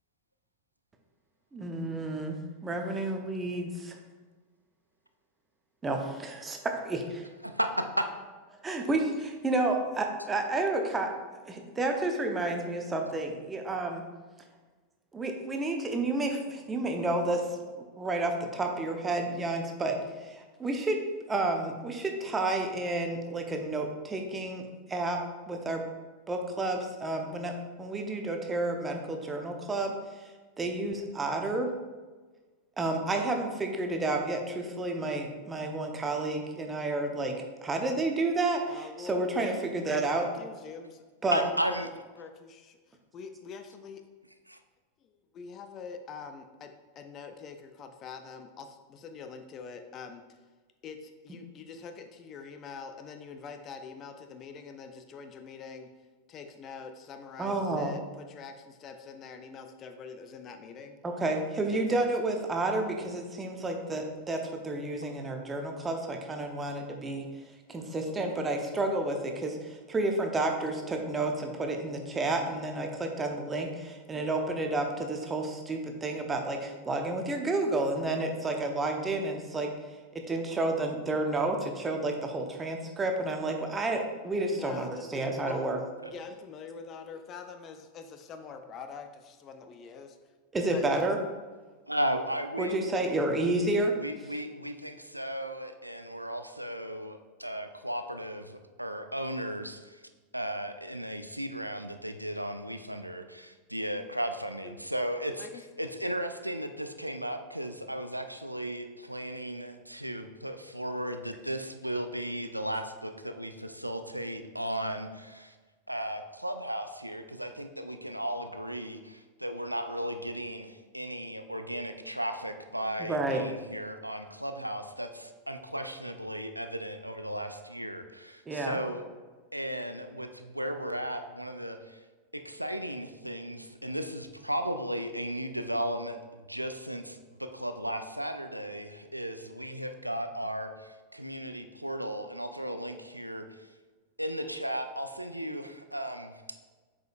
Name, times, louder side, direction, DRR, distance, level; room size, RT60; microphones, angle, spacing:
voice 1, 1.5-2.4 2.6-4.0 5.8-7.3 8.6-11.1 11.4-14.0 15.1-17.6 18.0-25.2 25.5-25.8 26.3-30.3 30.6-31.7 32.8-40.3 41.2-41.4 57.4-58.0 61.0-67.3 67.7-79.7 80.1-85.8 90.5-91.2 92.6-94.0 123.0-123.4 128.5-128.8, right 2 dB, 15° right, 3 dB, 0.8 m, -30 dB
voice 2, 7.4-8.1 41.3-41.9 44.5-44.6 86.0-86.1 91.9-92.8 94.0-100.0 100.3-105.5 105.8-115.5 115.9-129.0 129.5-132.0 132.3-136.2 136.5-143.4 144.2-146.3, equal, 90° right, 7 dB, 0.3 m, -35 dB
voice 3, 38.7-39.6 40.1-41.0 41.3-41.9 42.2-44.0 45.0-50.4 50.8-55.9 56.3-61.0 61.7-61.8 84.5-85.7 86.0-90.2 90.7-91.1 104.6-104.8 105.3-105.6, left 5 dB, 30° left, 7 dB, 0.5 m, -45 dB
7.7 x 5.1 x 2.4 m, 1.3 s
figure-of-eight pair, 90°, 0 cm